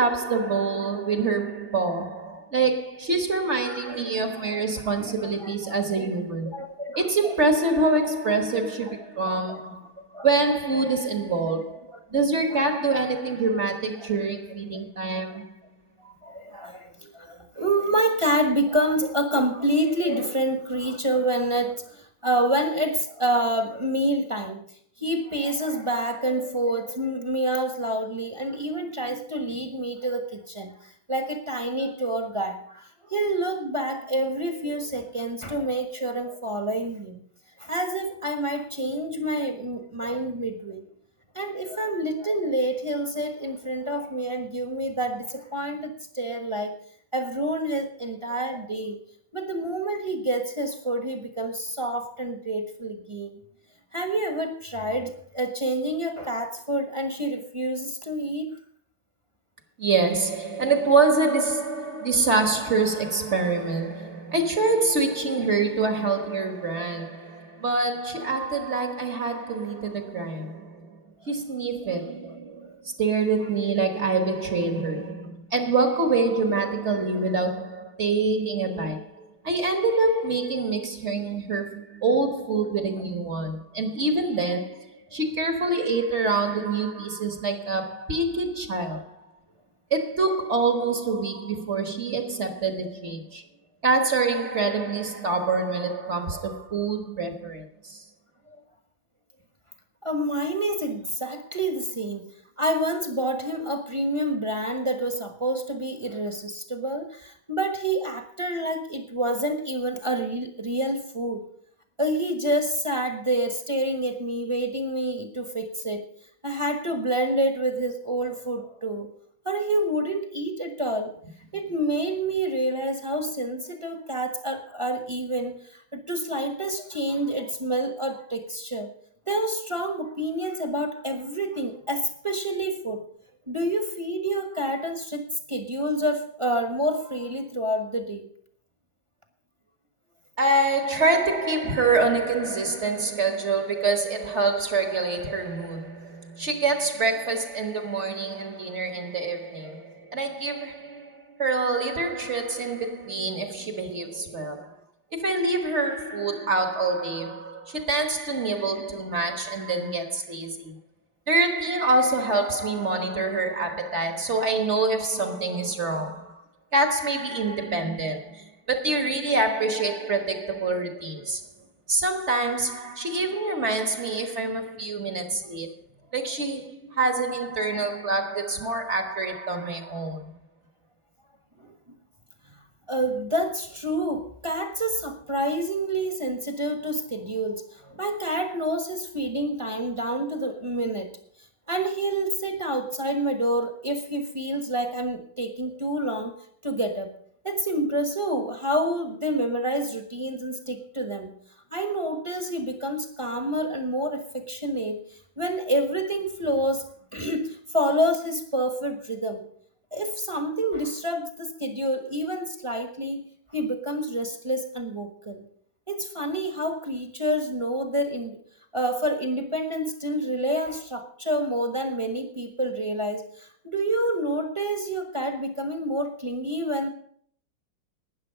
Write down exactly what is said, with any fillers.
Taps the bowl with her paw. Like she's reminding me of my responsibilities as a human. It's impressive how expressive she becomes when food is involved. Does your cat do anything dramatic during feeding time? My cat becomes a completely different creature when it's uh, when it's uh, meal time. He paces back and forth, m- meows loudly, and even tries to lead me to the kitchen like a tiny tour guide. He'll look back every few seconds to make sure I'm following him, as if I might change my m- mind midway. And if I'm little late, he'll sit in front of me and give me that disappointed stare like I've ruined his entire day. But the moment he gets his food, he becomes soft and grateful again. Have you ever tried uh, changing your cat's food and she refuses to eat? Yes, and it was a dis- disastrous experiment. I tried switching her to a healthier brand, but she acted like I had committed a crime. She sniffed it, stared at me like I betrayed her, and walked away dramatically without taking a bite. I ended up making mixing her old food with a new one, and even then, she carefully ate around the new pieces like a picky child. It took almost a week before she accepted the change. Cats are incredibly stubborn when it comes to food preference. Uh, mine is exactly the same. I once bought him a premium brand that was supposed to be irresistible, but he acted like it wasn't even a real, real food. Uh, he just sat there staring at me, waiting me to fix it. I had to blend it with his old food too, or he wouldn't eat at all. It made me realize how sensitive cats are, are even to slightest change its smell or texture. They have strong opinions about everything, especially food. Do you feed your cat on strict schedules or uh, more freely throughout the day? I try to keep her on a consistent schedule because it helps regulate her mood. She gets breakfast in the morning and dinner in the evening, and I give her little treats in between if she behaves well. If I leave her food out all day, she tends to nibble too much and then gets lazy. The routine also helps me monitor her appetite so I know if something is wrong. Cats may be independent, but they really appreciate predictable routines. Sometimes she even reminds me if I'm a few minutes late, like she has an internal clock that's more accurate than my own. Uh, that's true. Cats are surprisingly sensitive to schedules. My cat knows his feeding time down to the minute, and he'll sit outside my door if he feels like I'm taking too long to get up. It's impressive how they memorize routines and stick to them. I notice he becomes calmer and more affectionate when everything flows follows his perfect rhythm. If something disrupts the schedule even slightly, he becomes restless and vocal. It's funny how creatures know their in, uh, for independence still rely on structure more than many people realize. Do you notice your cat becoming more clingy when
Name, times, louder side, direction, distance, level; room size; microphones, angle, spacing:
voice 1, 0.0-6.6 7.0-9.9 10.2-15.5 59.8-71.0 71.3-89.3 89.9-93.4 93.8-98.0 140.4-154.7 155.1-160.7 161.3-166.4 166.7-171.4 171.9-175.7 176.1-180.3, right 3 dB, 40° right, 1.5 m, -26 dB
voice 2, 3.7-4.1 4.5-4.6 5.0-6.1 6.5-7.3 9.5-9.6 10.1-10.3 12.1-12.2 12.5-12.7 14.0-14.1 16.0-24.7 25.0-37.2 37.6-40.8 41.3-46.8 47.1-49.0 49.3-53.4 53.9-58.6 85.1-85.2 96.3-96.4 98.5-98.6 100.0-111.5 112.0-116.0 116.4-119.1 119.4-121.1 121.5-128.9 129.3-133.0 133.5-138.3 149.6-149.7 181.6-181.7 182.9-191.1 191.7-196.4 196.6-197.1 197.4-201.3 201.7-209.5 209.9-213.2 213.5-215.5 215.9-218.4 218.7-226.9, right 1 dB, 20° right, 1.2 m, -28 dB
12.5 x 9.6 x 5.5 m
omnidirectional pair, 2.0 m